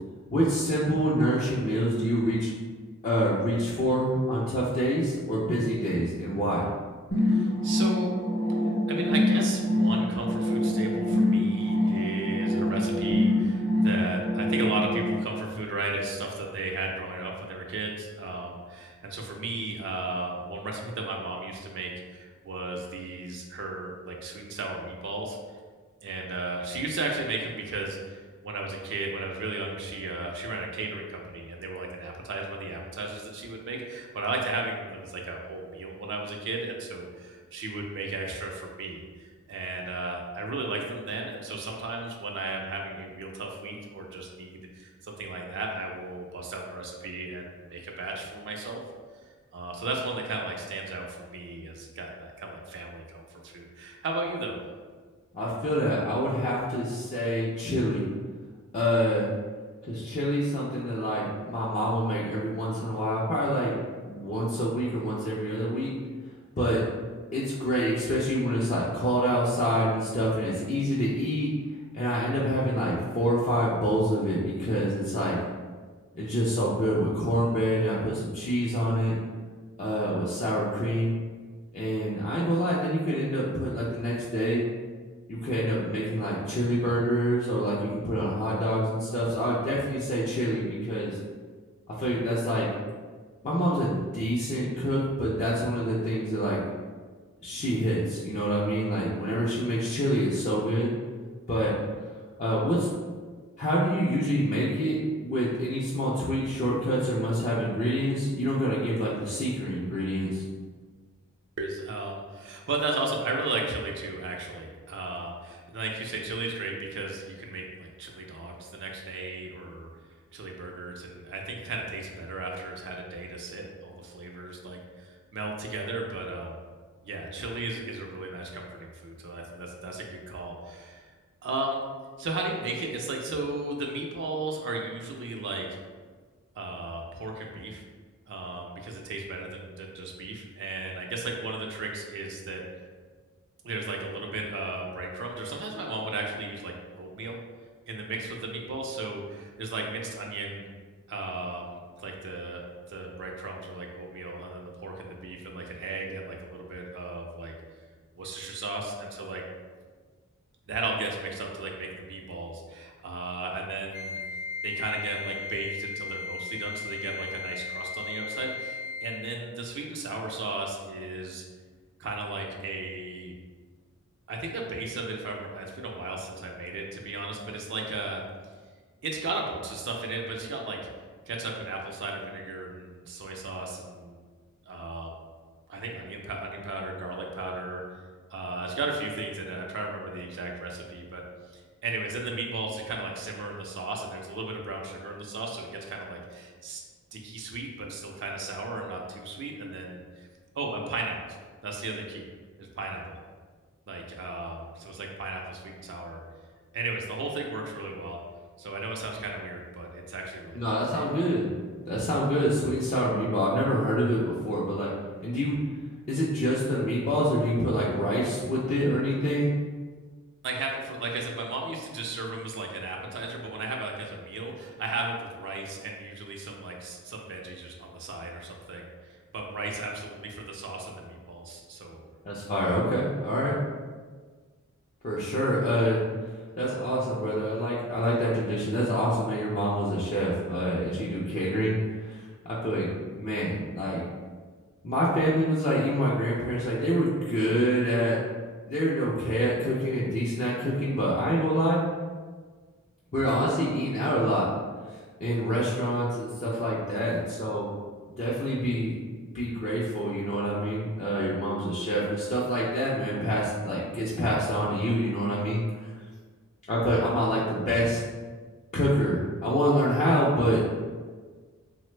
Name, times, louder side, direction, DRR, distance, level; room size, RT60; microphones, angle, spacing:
voice 1, 0.3-2.5 3.0-6.7 55.3-58.1 58.7-59.3 59.8-63.8 64.1-65.9 66.6-66.8 67.3-71.5 71.9-75.4 76.1-79.1 79.8-81.1 81.7-84.6 85.3-91.2 91.9-92.7 93.4-96.6 97.4-100.9 101.5-101.7 102.4-102.9 103.6-110.4 210.5-211.5 211.9-214.9 215.2-215.6 216.1-219.5 232.3-233.5 235.0-236.0 236.6-242.9 243.1-244.0 244.8-248.2 248.7-251.8 253.1-254.5 255.2-257.7 258.2-259.0 259.3-265.9 266.7-268.0 268.7-270.6, equal, 35° left, -7 dB, 0.4 m, -27 dB
sound 1, 7.1-15.1, left 1 dB, 55° left, 0.8 m, -25 dB
voice 2, 7.2-8.1 8.6-25.6 26.0-48.8 49.5-54.6 111.6-119.9 120.3-126.6 127.0-131.0 131.4-131.8 132.2-135.8 136.6-137.8 138.3-142.6 143.6-147.4 147.9-150.6 151.1-157.5 158.1-159.4 160.7-164.2 164.6-171.4 172.0-173.3 174.3-178.2 179.0-180.8 181.3-184.2 184.7-185.1 185.7-187.8 188.3-191.2 191.5-196.8 197.1-200.3 200.5-201.2 201.6-202.2 202.6-203.2 203.9-206.2 206.7-208.2 208.6-210.6 210.9-211.1 220.4-232.0, right 3 dB, 60° right, 1 dB, 0.4 m, -35 dB
Wind instrument woodwind instrument, 163.9-169.3, left 4 dB, 90° left, 0.6 m, -36 dB
3.1 x 2.0 x 3.1 m, 1.5 s
head